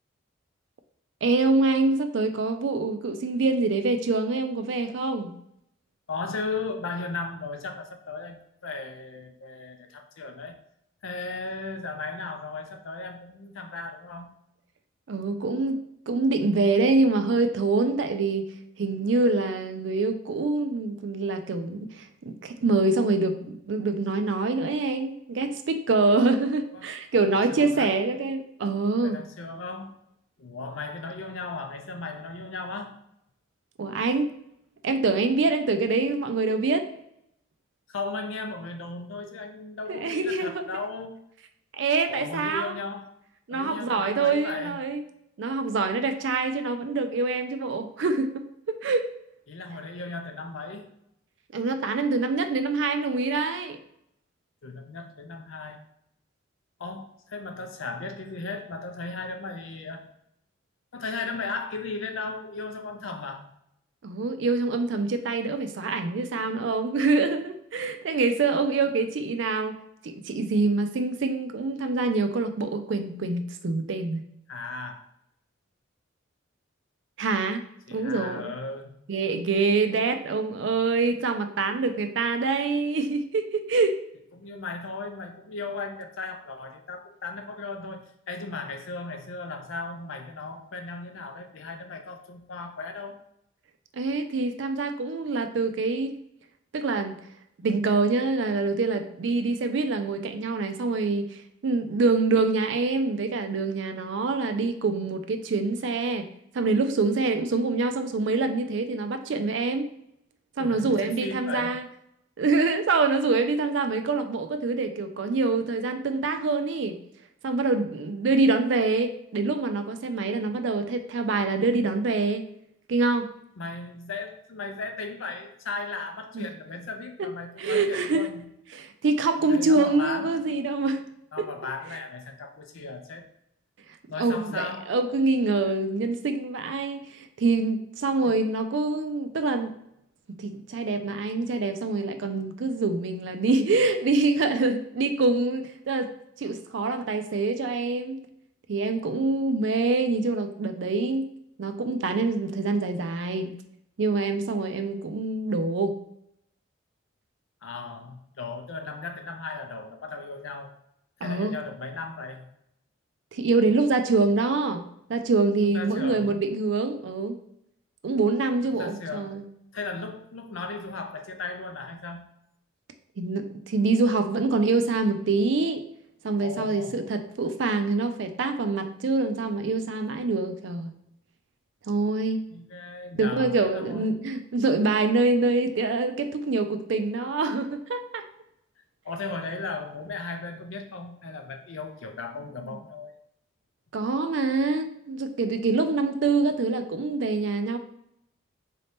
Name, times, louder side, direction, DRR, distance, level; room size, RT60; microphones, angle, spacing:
voice 1, 1.2-5.3 15.1-18.5 18.8-29.2 33.8-34.3 34.8-36.9 39.9-40.7 41.8-42.7 43.5-45.0 45.4-49.1 51.5-53.8 64.0-69.8 70.0-74.2 77.2-77.6 77.9-78.5 79.1-83.9 93.9-96.1 96.7-97.2 97.6-106.3 106.5-109.9 110.6-111.9 112.4-117.0 117.4-122.4 122.9-123.3 126.3-126.5 127.2-127.3 127.6-128.3 128.7-131.0 131.4-131.5 134.2-139.7 140.4-148.2 148.7-151.3 151.6-153.5 154.0-155.9 161.2-161.5 163.3-164.8 165.1-167.3 168.0-169.5 173.2-175.8 176.2-180.9 181.9-182.4 183.2-188.2 192.6-192.7 193.9-197.8, right 3 dB, 65° right, 8 dB, 0.4 m, -25 dB
voice 2, 6.1-8.4 8.6-10.6 11.0-14.3 26.7-26.9 27.2-28.0 29.0-30.0 30.4-33.0 37.9-41.2 42.1-43.1 43.5-44.8 49.5-50.9 54.6-55.8 56.8-60.1 60.9-63.5 68.8-68.9 74.5-75.0 77.9-79.0 84.3-93.2 110.6-111.8 123.6-128.5 129.5-130.3 131.3-133.2 134.1-134.9 138.2-138.3 157.6-160.7 161.2-162.5 165.6-166.5 168.6-169.4 169.7-172.3 176.4-177.1 182.5-184.1 189.0-193.1, left 3 dB, 80° left, 6 dB, 0.5 m, -36 dB
4.1 x 2.7 x 3.3 m, 0.76 s
head